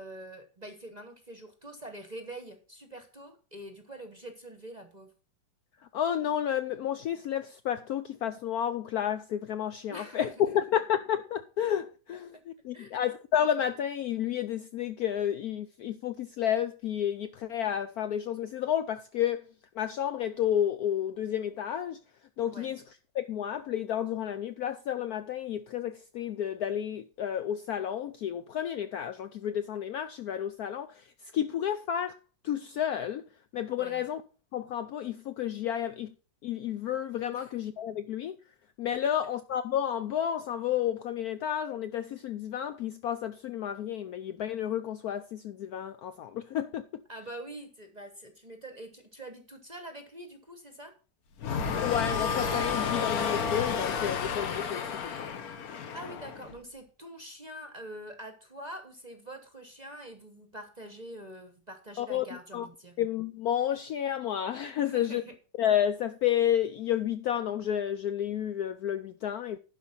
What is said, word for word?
Euh, bah, il fait, maintenant qu'il fait jour tôt, ça les réveille super tôt et du coup, elle est obligée de se lever, la pauvre. Oh non, le- mon chien se lève super tôt, qu'il fasse noir ou clair, c'est vraiment chiant en fait. Il- À six heures le matin, il, lui a décidé qu'il il faut qu'il se lève, puis il est prêt à faire des choses. Mais c'est drôle parce que ma chambre est au, au deuxième étage, donc il vient Ouais. se coucher avec moi, puis là, il dort durant la nuit. Puis là, à six heures le matin, il est très excité de- d'aller euh, au salon, qui est au premier étage. Donc il veut descendre les marches, il veut aller au salon, ce qu'il pourrait faire tout seul, mais pour une Ouais. raison que je ne comprends pas, il faut que j'y aille. Il, il- il veut vraiment que j'y aille avec lui. Mais là, on s'en va en bas, on s'en va au premier étage, on est assis sur le divan, puis il se passe absolument rien. Mais il est bien heureux qu'on soit assis sur le divan ensemble. Ah bah oui, t'es- bah, c'est- tu m'étonnes. Et tu, tu habites toute seule avec lui, du coup, c'est ça? Ouais, notre famille vit dans une autre ville, donc euh, c'est pas le but aussi. Ah oui, d'accord. Donc c'est ton chien euh, à toi ou c'est votre chien et vous vous partagez, euh, vous partagez la Oh garde, j'ai envie non, de dire. c'est mon chien à moi. Ça, je- euh, ça fait il y a huit ans, donc je, je l'ai eu euh, v'là huit ans. Et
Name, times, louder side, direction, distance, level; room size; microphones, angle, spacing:
voice 1, 0.0-5.1 9.9-10.4 12.7-13.0 22.5-22.7 33.8-34.0 37.3-37.6 47.1-50.9 55.9-62.9 64.8-65.3, right 1 dB, 30° right, 0.9 m, -45 dB
voice 2, 5.8-19.5 19.7-22.0 22.4-22.8 23.1-32.2 32.4-33.2 33.5-34.2 34.5-36.1 36.4-38.4 38.8-46.8 51.8-55.5 62.0-62.3 62.5-62.7 63.0-65.2 65.6-69.6, left 10 dB, 70° left, 0.9 m, -31 dB
sound 1, 51.4-56.6, left 6 dB, 55° left, 1.4 m, -31 dB
11.0 x 5.0 x 5.7 m
omnidirectional pair, 2.1 m